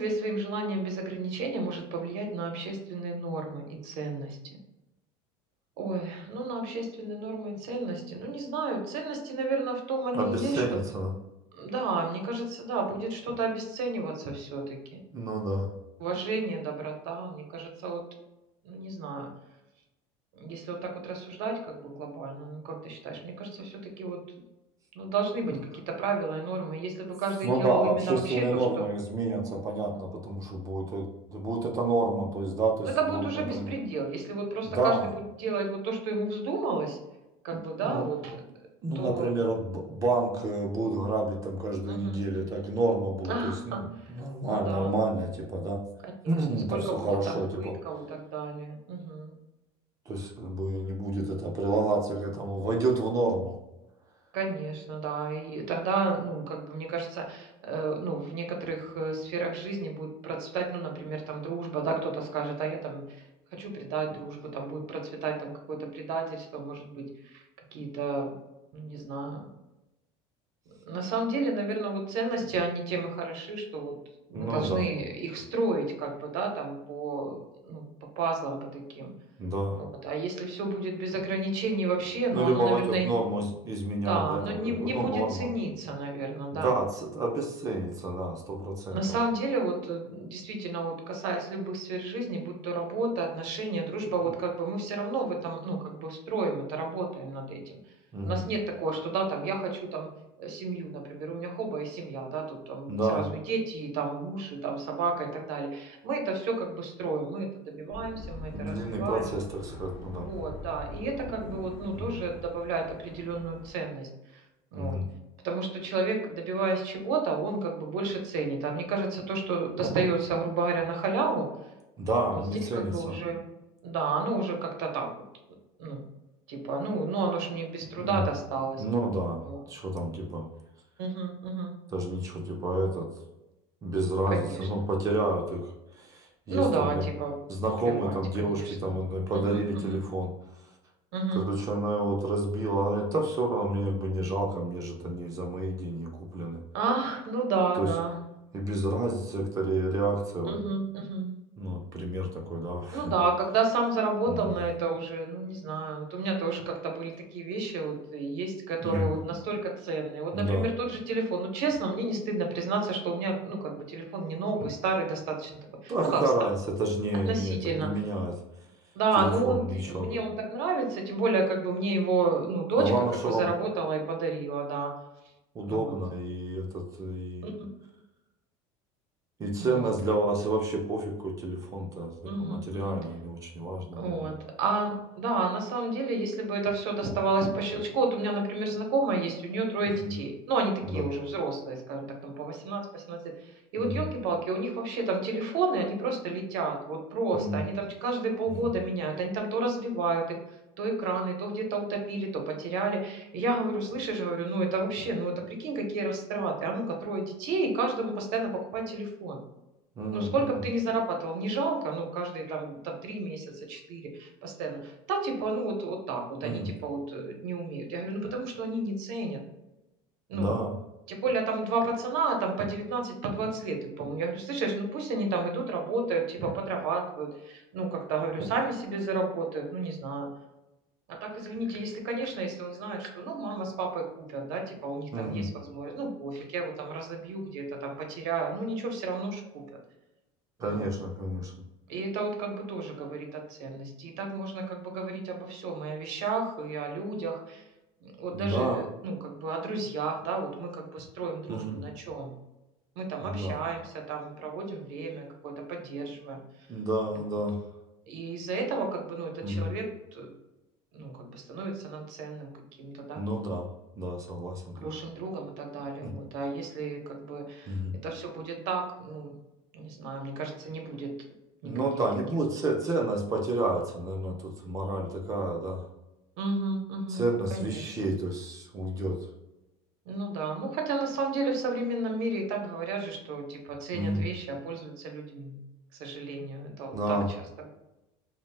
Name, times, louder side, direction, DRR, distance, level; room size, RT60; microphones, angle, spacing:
voice 1, 0.0-4.4 5.8-10.6 11.5-15.0 16.0-18.0 18.6-19.3 20.4-24.2 25.0-28.5 28.8-28.9 33.0-35.1 35.4-37.0 37.4-38.4 38.9-39.3 41.9-42.4 43.3-43.8 44.4-44.9 46.2-49.3 54.3-63.1 63.5-67.4 67.7-68.3 68.7-69.5 70.9-74.0 74.3-79.1 79.8-83.1 84.0-86.7 88.9-97.8 98.2-100.1 100.4-109.3 110.1-114.4 114.7-115.0 115.4-121.5 122.3-122.5 122.7-123.4 123.8-125.1 125.8-126.0 126.5-128.8 129.4-129.6 131.0-131.7 134.3-134.6 136.5-137.4 137.8-139.0 139.3-140.0 141.1-141.5 146.7-148.2 150.4-151.3 152.9-165.5 165.8-166.2 167.2-167.9 169.0-172.9 173.2-174.9 175.6-176.0 177.4-177.7 179.6-179.9 182.2-182.9 184.0-200.4 200.8-209.4 210.1-219.4 220.3-220.6 221.1-230.3 231.1-239.7 240.6-240.9 241.9-247.6 248.0-252.4 253.0-256.4 258.1-259.9 260.1-260.4 260.9-263.2 264.8-269.4 269.7-271.2 271.6-271.8 276.4-277.2 277.5-278.1 280.1-285.6 286.0-287.2, right 3 dB, 70° right, 3 dB, 0.6 m, -32 dB
voice 2, 10.1-11.1 15.1-15.7 25.5-25.6 27.4-33.2 33.5-33.7 34.6-35.1 37.5-38.1 38.8-43.8 44.1-45.8 46.3-47.7 50.1-53.6 74.3-74.8 79.4-79.8 82.3-85.5 86.5-89.0 98.1-98.5 102.9-103.3 108.5-110.3 111.9-112.2 114.7-115.1 122.0-123.2 128.0-128.2 128.8-130.5 131.9-133.1 133.8-137.1 137.5-140.3 141.3-146.6 147.8-147.9 148.5-150.6 151.6-153.1 154.3-154.5 158.8-159.1 160.3-160.7 165.9-168.3 169.2-170.1 172.8-173.5 175.5-177.5 179.4-184.3 189.9-190.1 190.8-191.1 193.8-194.1 197.3-197.6 198.6-198.7 210.0-210.5 216.4-216.7 220.3-220.7 235.1-235.5 240.6-241.5 248.3-248.8 251.5-251.8 253.2-253.6 256.7-257.6 259.4-259.7 263.2-263.7 264.0-265.0 266.0-266.1 267.7-268.0 271.6-275.8 277.1-279.2 283.9-284.3 286.9-287.3, right 2 dB, 25° right, 1 dB, 0.4 m, -30 dB
sound 1, 107.9-113.7, left 3 dB, 55° left, 0.5 m, -43 dB
2.4 x 2.0 x 3.2 m, 0.94 s
cardioid pair, 145°, 13 cm